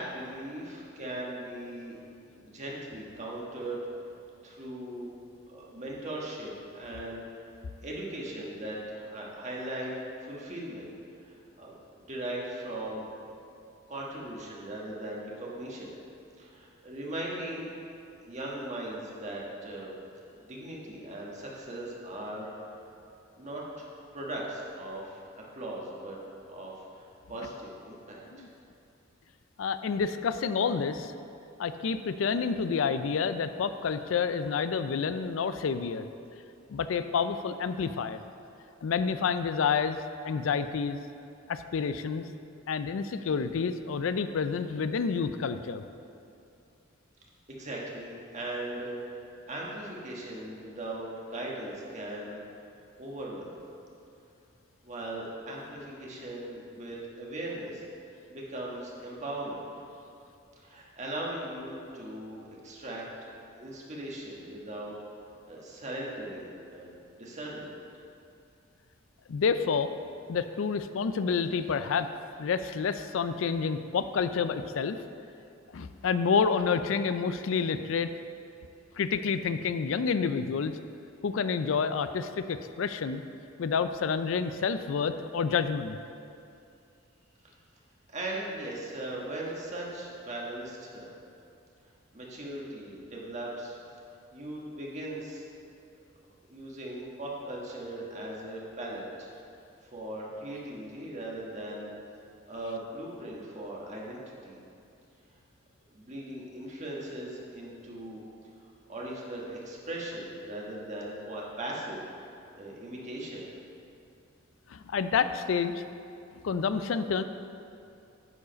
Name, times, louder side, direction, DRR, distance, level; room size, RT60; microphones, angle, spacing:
voice 1, 0.0-2.0 2.3-3.8 4.4-5.1 5.5-7.4 7.8-9.9 10.2-10.9 11.2-11.7 12.0-13.1 13.9-15.9 16.4-17.7 18.2-19.9 20.3-22.7 23.4-25.2 25.5-26.2 26.5-28.5 47.5-52.4 53.0-53.6 54.8-59.7 60.6-65.0 65.5-67.7 88.1-91.1 92.1-93.8 94.3-95.5 96.5-99.3 99.8-101.9 102.5-104.6 105.9-108.2 108.9-112.0 112.5-113.5, right 1 dB, 35° right, -3 dB, 1.3 m, -39 dB
voice 2, 29.6-31.1 31.6-36.1 36.7-38.2 38.8-41.0 41.5-42.3 42.7-45.8 69.3-69.9 70.3-72.1 72.4-75.0 75.7-78.1 79.0-80.7 81.2-83.2 83.6-86.0 114.7-115.8 116.4-117.2, left 5 dB, 75° left, 11 dB, 0.4 m, -29 dB
9.7 x 4.9 x 5.1 m, 2.6 s
head